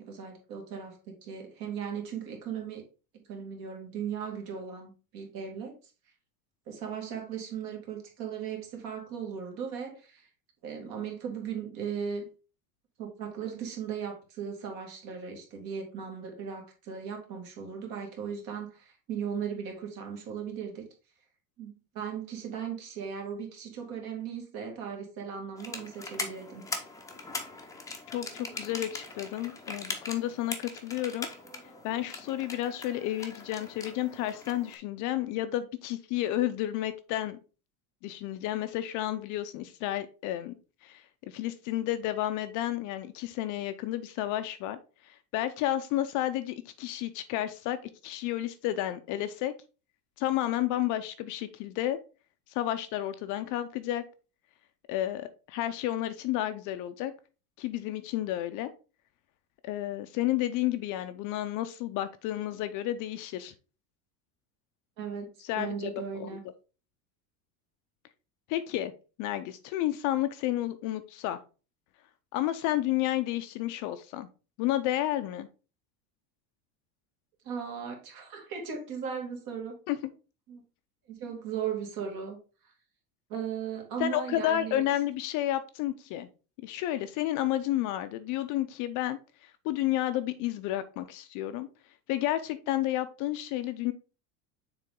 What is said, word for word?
Özellikle o taraftaki hem yani çünkü ekonomi ekonomi diyorum, dünya gücü olan bir devlet. Ve savaş yaklaşımları, politikaları hepsi farklı olurdu ve, emm, Amerika bugün, eee, toprakları dışında yaptığı savaşları, işte, Vietnam'dı, Irak'tı, yapmamış olurdu. Belki o yüzden milyonları bile kurtarmış olabilirdik. Ben kişiden kişiye, eğer o bir kişi çok önemliyse tarihsel anlamda onu seçebilirdim. Çok çok güzel açıkladın. Eee, bu konuda sana katılıyorum. Ben şu soruyu biraz şöyle evireceğim, çevireceğim, tersten düşüneceğim ya da bir kişiyi öldürmekten düşüneceğim. Mesela şu an biliyorsun İsrail, emm, Filistin'de devam eden yani iki seneye yakında bir savaş var. Belki aslında sadece iki kişiyi çıkarsak, iki kişiyi o listeden elesek tamamen bambaşka bir şekilde savaşlar ortadan kalkacak. Eee, her şey onlar için daha güzel olacak ki bizim için de öyle. Eee, senin dediğin gibi yani buna nasıl baktığımıza göre değişir. Evet, Güzel bir bence de cevap öyle. oldu. Peki Nergis, tüm insanlık seni u- unutsa ama sen dünyayı değiştirmiş olsan, buna değer mi? A! Çok çok güzel bir soru. Çok zor bir soru. Eee, Sen o ama kadar yani önemli bir şey yaptın ki. Şöyle, senin amacın vardı. Diyordun ki ben bu dünyada bir iz bırakmak istiyorum ve gerçekten de yaptığın şeyle dün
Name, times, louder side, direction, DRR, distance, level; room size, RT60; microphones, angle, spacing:
voice 1, 0.0-2.8 3.3-5.7 6.7-10.3 10.6-12.3 13.0-20.9 21.6-26.7 65.0-65.3 65.6-66.4 77.4-79.8 80.5-80.6 81.1-82.4 83.3-84.8, right 7 dB, 50° right, 3 dB, 2.3 m, -37 dB
sound 1, 25.6-34.7, left 3 dB, 5° left, 0.7 m, -41 dB
voice 2, 28.1-31.3 31.8-37.4 38.0-40.5 40.8-47.8 48.0-49.5 50.2-52.0 52.5-54.0 54.9-57.1 57.6-58.7 59.6-63.5 65.4-66.4 68.5-68.9 69.2-71.4 72.3-74.3 74.6-75.5 79.9-80.1 84.0-86.3 86.6-91.7 92.1-93.9, left 13 dB, 45° left, 11 dB, 0.5 m, -31 dB
6.7 x 4.1 x 3.6 m, 0.33 s
cardioid pair, 155°, 45 cm